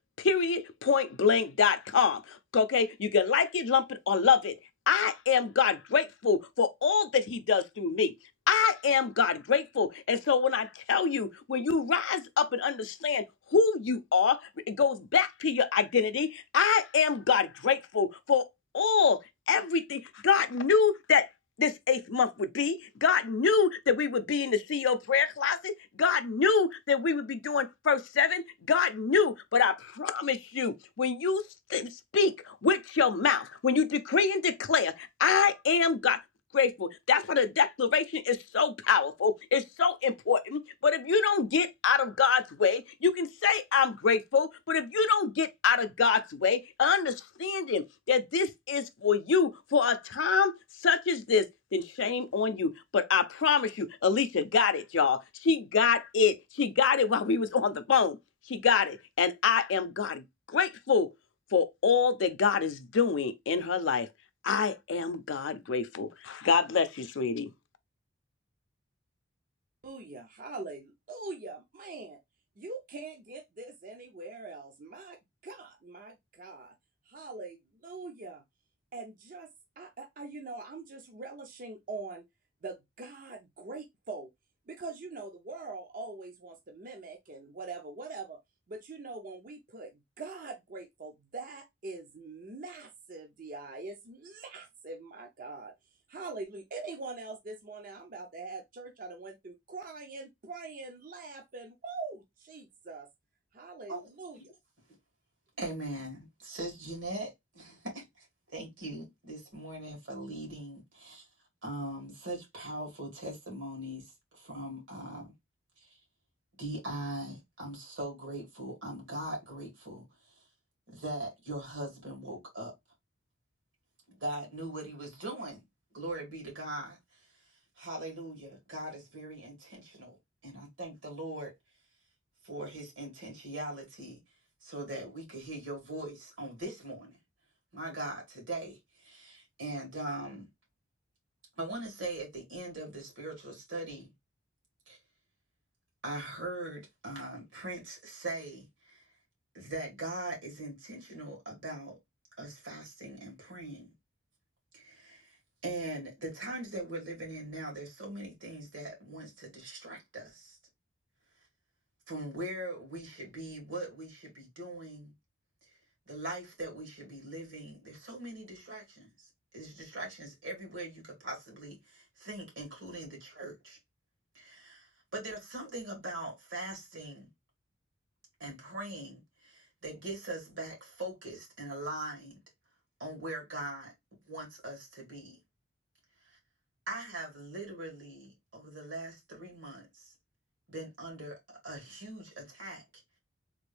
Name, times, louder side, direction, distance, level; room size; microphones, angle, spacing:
voice 1, 0.2-4.6 4.9-8.1 8.5-13.2 13.5-14.4 14.7-18.5 18.7-19.2 19.5-21.3 21.6-25.7 26.0-31.4 31.7-36.2 36.5-50.5 50.8-58.2 58.5-60.2 60.5-61.1 61.5-64.1 64.4-67.5, left 6 dB, 80° left, 0.5 m, -26 dB
voice 2, 69.8-72.2 72.6-75.2 75.4-76.7 77.1-78.4 78.9-79.5 79.8-82.2 82.6-84.3 84.7-88.4 88.7-95.7 96.1-103.1 103.5-104.5, right 3 dB, 45° right, 0.5 m, -43 dB
voice 3, 105.6-108.1 108.5-111.2 111.6-115.3 116.6-120.1 120.9-122.7 124.1-125.6 125.9-127.0 127.8-130.2 130.4-131.5 132.4-134.2 134.6-137.2 137.7-140.5 141.6-144.1 144.9-145.0 146.0-149.0 149.5-152.0 152.4-153.9 154.7-155.3 155.6-160.6 162.1-165.1 166.1-169.3 169.5-173.8 174.3-177.3 178.4-182.4 183.0-183.9 184.3-185.4 186.9-190.1 190.7-191.4 191.6-192.8, right 1 dB, 80° right, 2.2 m, -41 dB
3.6 x 2.6 x 3.2 m
head